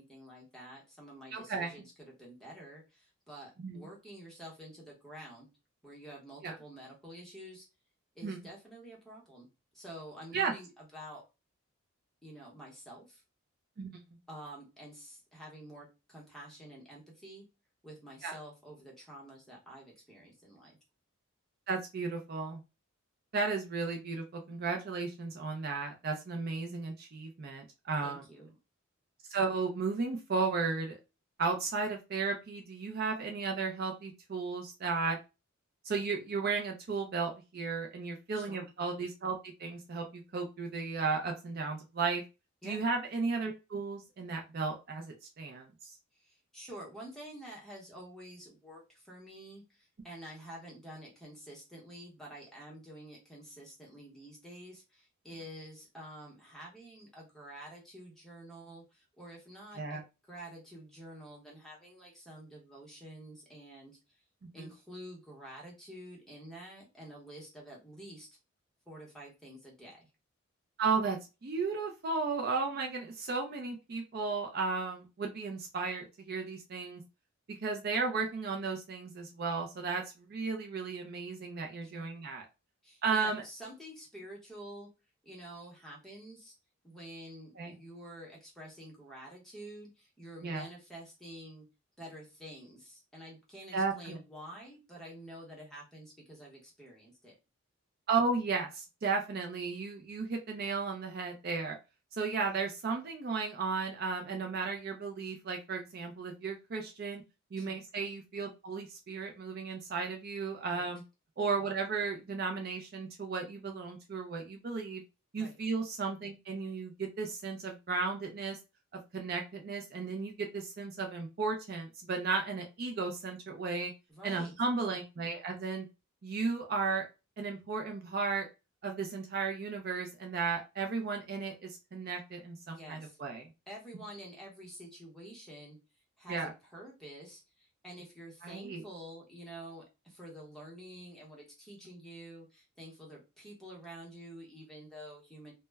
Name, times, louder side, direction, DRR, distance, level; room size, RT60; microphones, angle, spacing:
voice 1, 0.0-5.5 5.8-7.7 8.1-9.5 9.7-11.2 12.2-13.2 14.3-17.4 17.8-20.8 28.0-28.6 38.3-38.7 42.6-42.8 46.1-64.2 64.5-68.4 68.9-70.1 81.8-82.1 82.8-84.9 85.2-86.6 86.8-91.7 92.0-97.4 107.6-107.8 110.7-110.9 115.4-115.6 124.1-124.5 132.7-133.2 133.7-135.8 136.2-145.5, right 1 dB, ahead, -3 dB, 0.7 m, -49 dB
voice 2, 1.3-1.8 3.6-3.9 6.4-6.6 8.2-8.5 10.3-10.5 13.8-13.9 18.2-18.4 21.7-22.6 23.3-28.2 29.3-31.0 31.4-35.2 35.8-42.2 42.6-45.9 59.8-60.0 64.6-64.7 70.8-77.0 77.5-82.5 83.0-83.4 87.6-87.7 90.4-90.6 93.7-94.2 98.1-101.8 102.1-107.2 107.5-111.0 111.4-115.0 115.3-118.6 119.1-123.9 124.2-125.8 126.2-127.1 127.4-128.5 128.8-133.5 136.3-136.5 138.4-138.8, right 4 dB, 45° right, 3 dB, 0.4 m, -34 dB
2.1 x 2.0 x 3.3 m, 0.27 s
head